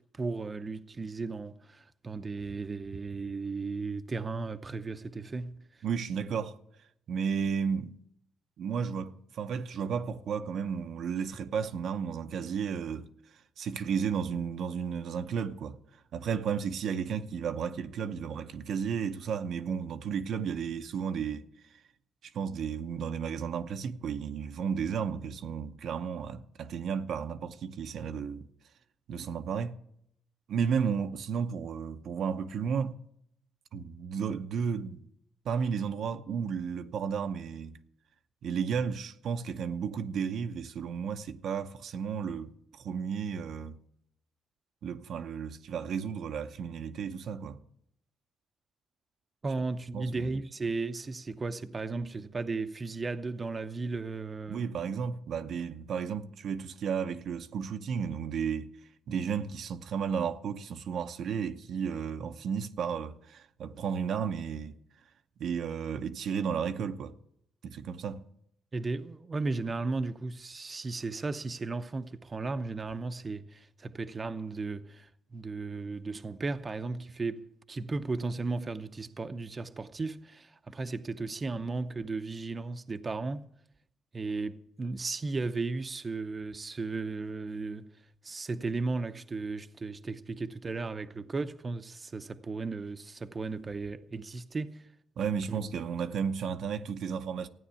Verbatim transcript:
pour euh, l'utiliser dans, dans des terrains euh, prévus à cet effet. Oui, je suis d'accord. Mais moi, je vois, enfin, en fait, je vois pas pourquoi, quand même, on laisserait pas son arme dans un casier euh, sécurisé dans une, dans une, dans un club, quoi. Après, le problème, c'est que s'il y a quelqu'un qui va braquer le club, il va braquer le casier et tout ça. Mais bon, dans tous les clubs, il y a des, souvent des, je pense, des, ou dans des magasins d'armes classiques, quoi. Ils, ils vendent des armes, donc elles sont clairement atteignables par n'importe qui qui essaierait de, de s'en emparer. Mais même, on- sinon, pour, euh, pour voir un peu plus loin, de, de- parmi les endroits où le port d'armes est, est légal, je pense qu'il y a quand même beaucoup de dérives et selon moi, c'est pas forcément le premier, euh, le, enfin, le, le- ce qui va résoudre la criminalité et tout ça, quoi. Je Quand tu dis pense que, dérive, c'est c'est c'est quoi? C'est par exemple, je sais pas, des fusillades dans la ville. euh, oui, par exemple, bah, des, par exemple, tu vois tout ce qu'il y a avec le school shooting, donc des, des jeunes qui sont très mal dans leur peau, qui sont souvent harcelés et qui, euh, en finissent par, euh, prendre une arme et, et, euh, et tirer dans leur école, quoi. Des trucs comme ça. Et des... Ouais, mais généralement, du coup, si c'est ça, si c'est l'enfant qui prend l'arme, généralement, c'est, ça peut être l'arme de, de, de son père, par exemple, qui fait, qui peut potentiellement faire du tir, spor- du tir sportif. Après, c'est peut-être aussi un manque de vigilance des parents. Et s'il y avait eu ce, ce, cet élément-là que je te, je te- je t'expliquais tout à l'heure avec le code, je pense que ça, ça pourrait ne, ça pourrait ne pas exister. Ouais, mais je pense qu'on a quand même sur Internet toutes les informations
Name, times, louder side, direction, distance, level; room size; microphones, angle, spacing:
voice 1, 0.2-5.6 49.4-54.6 68.7-83.5 84.1-87.8 88.2-94.8 95.5-95.6, right 3 dB, 30° right, 0.7 m, -35 dB
voice 2, 5.8-6.6 7.1-8.0 8.6-13.1 13.3-15.8 16.1-21.5 22.2-28.5 29.1-29.7 30.5-33.0 33.7-35.0 35.4-37.8 38.4-43.8 44.8-47.6 49.9-50.4 54.5-58.7 59.1-64.8 65.4-67.1 67.6-68.3 95.2-97.5, right 6 dB, 65° right, 0.7 m, -33 dB
14.5 x 9.3 x 6.9 m
cardioid pair, 90°, 0 cm